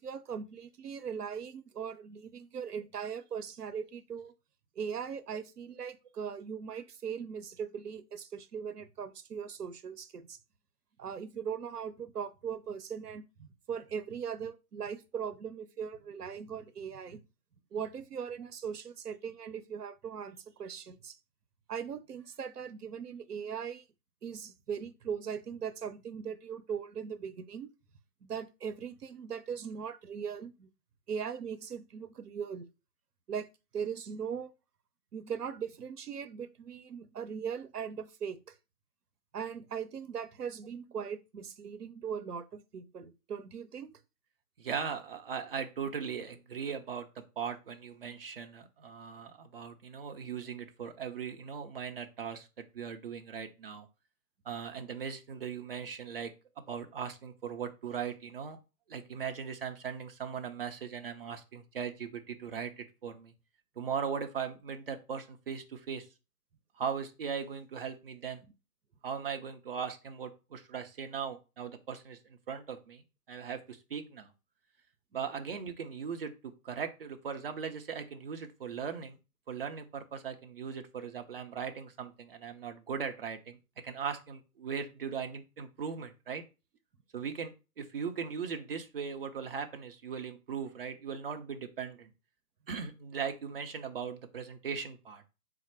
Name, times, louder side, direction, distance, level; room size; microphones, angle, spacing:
voice 1, 0.0-4.3 4.8-10.4 11.0-17.2 17.7-21.2 21.7-23.8 24.2-27.7 28.2-30.7 31.1-32.6 33.3-33.5 33.7-34.5 35.1-38.6 39.3-43.9, right 7 dB, 80° right, 0.7 m, -39 dB
voice 2, 44.6-47.1 47.4-53.9 54.5-58.6 58.9-63.3 63.8-66.1 66.8-68.4 69.0-74.3 75.1-79.2 79.5-83.6 83.8-86.4 87.1-87.5 87.8-92.1 92.7-95.2, right 6 dB, 40° right, 0.6 m, -39 dB
4.1 x 2.1 x 4.2 m
figure-of-eight pair, 135°, 46 cm